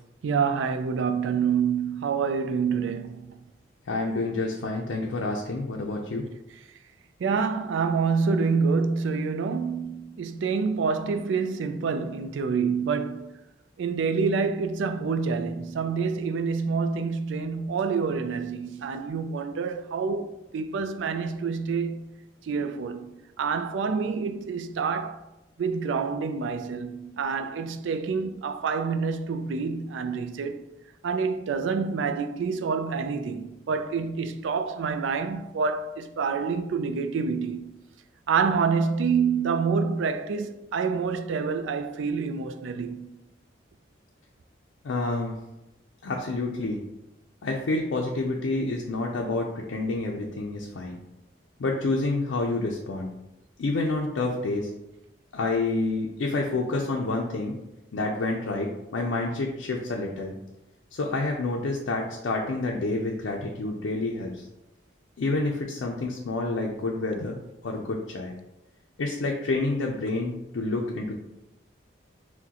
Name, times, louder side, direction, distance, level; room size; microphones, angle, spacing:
voice 1, 0.2-3.4 7.2-13.3 13.8-22.1 22.4-23.1 23.4-25.2 25.6-30.6 31.0-37.6 38.3-43.1, right 5 dB, 80° right, 0.3 m, -27 dB
voice 2, 3.9-6.3 44.8-45.4 46.0-46.8 47.4-51.0 51.6-53.1 53.6-54.7 55.3-57.6 57.9-60.3 60.9-64.5 65.2-67.4 67.6-68.3 69.0-71.2, left 2 dB, 85° left, 0.4 m, -28 dB
6.0 x 2.2 x 2.8 m
head